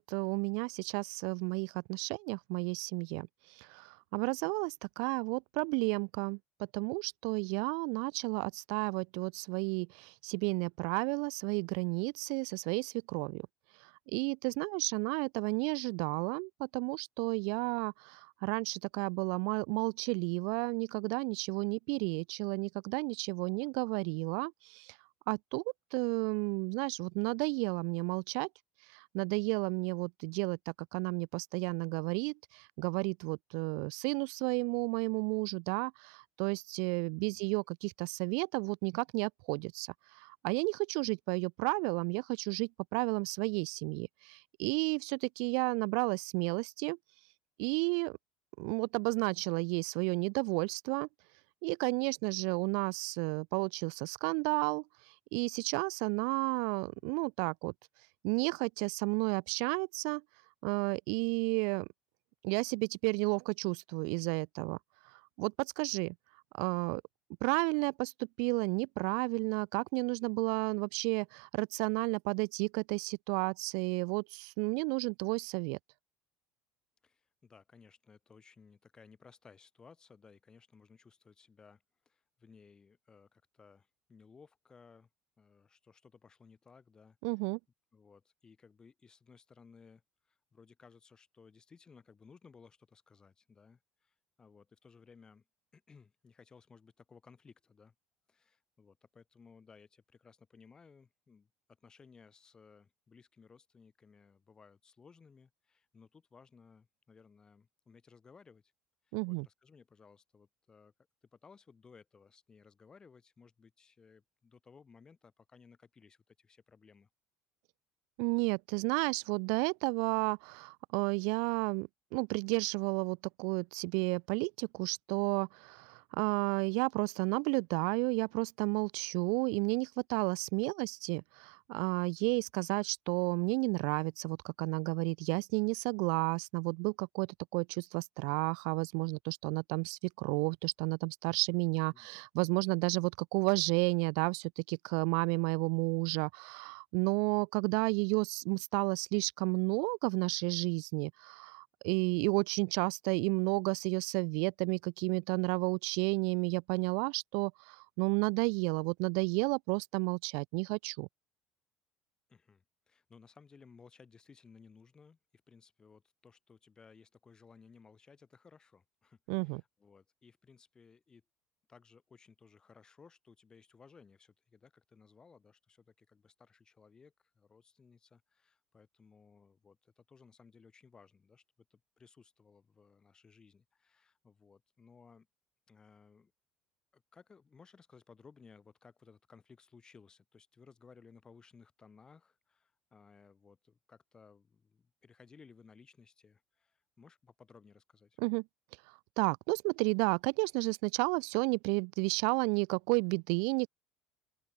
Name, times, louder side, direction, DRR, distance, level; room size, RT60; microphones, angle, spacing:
voice 1, 0.0-3.3 3.6-6.4 6.7-13.5 14.1-24.9 25.3-25.6 25.9-28.5 28.9-39.9 40.1-47.0 47.6-48.2 48.6-51.1 51.6-54.8 55.3-57.7 58.2-60.2 60.6-61.9 62.4-64.8 65.4-66.1 66.6-67.0 67.4-68.1 68.4-75.8 87.2-87.6 109.1-109.5 118.2-161.1 169.3-169.6 198.2-198.4 199.2-203.7, right 40 dB or more, 80° right, 0.6 m, -32 dB
voice 2, 37.2-37.5 56.9-57.2 77.0-85.1 85.4-87.4 87.9-90.0 90.3-95.4 95.7-97.9 98.3-101.5 101.8-108.6 109.1-110.9 111.3-117.1 141.7-142.1 162.3-171.2 171.7-181.4 181.7-185.3 185.7-186.3 186.9-198.2, left 5 dB, 20° left, 4.8 m, -60 dB
open air
cardioid pair, 145°, 4 cm